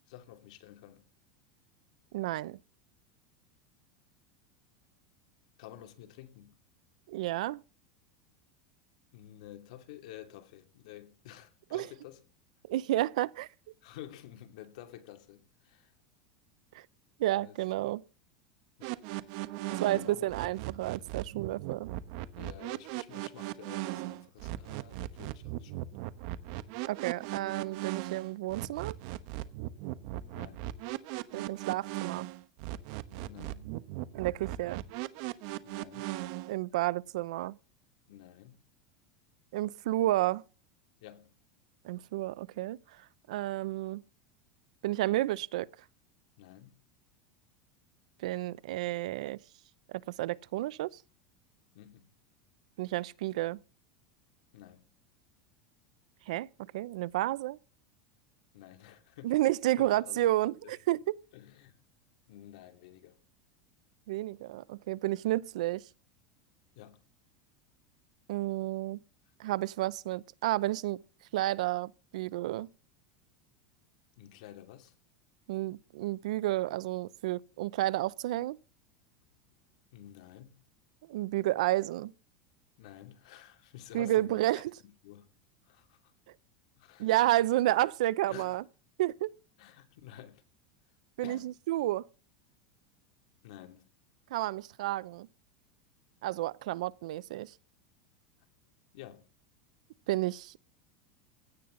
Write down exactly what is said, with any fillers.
Sachen auf mich stellen kann. Nein. Kann man aus mir trinken? Ja. Eine Taffee, äh, Taffee, äh, Kaffeetasse? Ja. Eine Taffeetasse. Ja, Nice. genau. Das war jetzt ein bisschen einfacher als der Schuhlöffel. Ja, ich, ich, ich mach dir auch was Einfaches. Ah, okay, ich hab's schon. Okay, ähm, bin ich im Wohnzimmer? Nein, Bin ich im Schlafzimmer? nein, In der Küche? nein, Im Badezimmer? nein. Im Flur? Ja, Im Flur, okay. Ähm, bin ich ein Möbelstück? nein, Bin ich etwas Elektronisches? mhm, Bin ich ein Spiegel? nein, Hä? Okay. Eine Vase? nein. Bin ich Dekoration? Nein, weniger. Weniger. Okay. Bin ich nützlich? Ja, Hm, habe ich was mit. Ah, bin ich ein Kleiderbügel? ein Kleider was? Ein, ein Bügel, also für, um Kleider aufzuhängen? Nein, Ein Bügeleisen? nein. Wieso hast du überhaupt Bügelbrett? siebzehn Uhr? Ja, also in der Abstellkammer. Nein, Bin ich ein Schuh? nein, Kann man mich tragen? Also klamottenmäßig. ja, Bin ich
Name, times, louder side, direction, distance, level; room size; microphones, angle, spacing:
voice 1, 0.1-1.0 5.6-6.6 9.1-12.2 13.8-15.9 17.3-17.9 18.8-19.4 19.7-20.3 22.4-25.8 30.1-30.7 33.1-33.8 35.6-36.2 38.1-38.6 41.0-41.3 46.4-46.8 51.7-52.1 54.5-54.8 58.5-59.3 59.8-60.2 60.5-60.8 61.3-61.7 62.3-63.2 66.8-67.0 74.2-74.9 79.9-80.6 82.8-84.4 84.8-85.3 85.7-86.1 86.8-87.1 88.3-88.6 89.6-90.4 91.2-91.5 93.4-93.9 98.9-99.3, left 12 dB, 75° left, 2.7 m, -51 dB
voice 2, 2.1-2.6 7.1-7.6 11.7-11.8 12.7-13.5 16.7-16.8 17.2-18.0 19.8-21.9 26.9-29.0 31.3-32.3 34.1-34.8 36.5-37.5 39.5-40.4 41.8-42.8 43.3-44.0 44.8-45.7 48.2-49.4 49.9-50.9 52.8-53.6 56.3-56.5 56.7-57.6 59.2-61.2 64.1-65.8 68.3-69.0 69.4-71.0 71.3-72.7 75.5-78.6 81.1-82.1 83.9-84.6 87.0-88.6 89.0-89.3 91.2-92.1 94.3-95.3 96.2-97.5 100.1-100.5, right 15 dB, 80° right, 0.6 m, -31 dB
sound 1, 18.8-36.5, right 17 dB, 60° right, 1.1 m, -38 dB
16.5 x 12.0 x 3.9 m
supercardioid pair, 155°, 4 cm